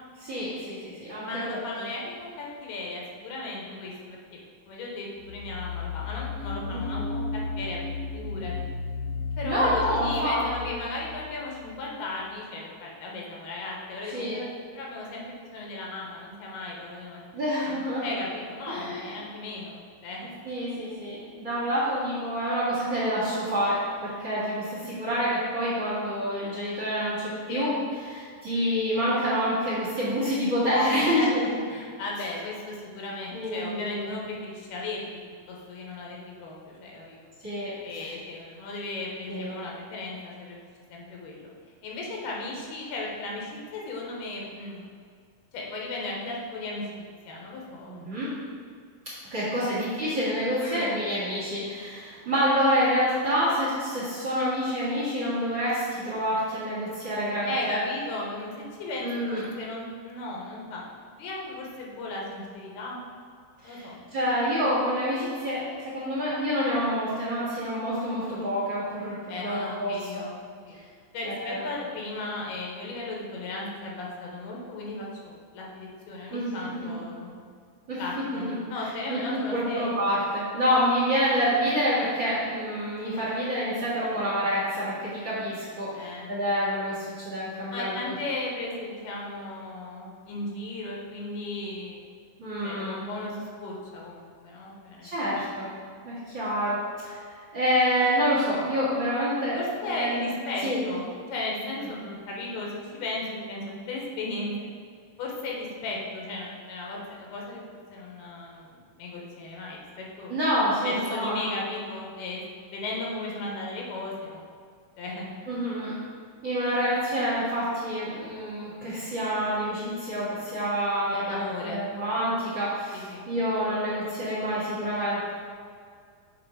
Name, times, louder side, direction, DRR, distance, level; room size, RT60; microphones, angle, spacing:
voice 1, 0.2-2.1 6.6-7.1 9.4-10.7 14.1-14.4 17.3-18.2 18.6-19.1 20.4-27.7 28.0-31.5 33.3-34.2 37.4-38.1 39.3-39.5 47.8-48.3 49.1-57.8 59.0-59.4 63.6-70.2 71.2-71.7 76.3-76.5 76.8-76.9 77.9-78.0 78.3-78.6 79.1-88.1 92.4-93.0 95.0-95.7 96.0-99.6 99.9-100.3 100.6-100.9 102.0-102.1 110.3-111.4 115.5-115.9 116.4-125.3, equal, 40° right, -11 dB, 1.9 m, -28 dB
voice 2, 1.1-4.4 4.7-7.8 8.1-8.7 9.4-14.5 14.7-17.2 17.6-20.3 27.5-27.7 30.9-35.2 35.5-37.2 37.8-40.6 40.9-41.5 41.8-44.8 45.5-48.2 50.1-50.2 50.6-50.9 57.5-60.8 61.2-63.0 63.6-64.0 69.3-70.4 70.7-70.8 71.1-77.5 78.0-80.0 85.9-86.3 87.7-92.0 92.6-95.4 99.5-102.0 102.2-104.5 105.2-107.6 107.9-110.3 110.8-112.4 112.7-114.4 115.0-115.5 121.0-121.9 122.9-123.3, left 2 dB, 85° left, -2 dB, 3.1 m, -36 dB
sound 1, 5.2-11.8, left 4 dB, 50° left, 1.0 m, -34 dB
7.7 x 4.1 x 4.9 m, 2.1 s
omnidirectional pair, 4.4 m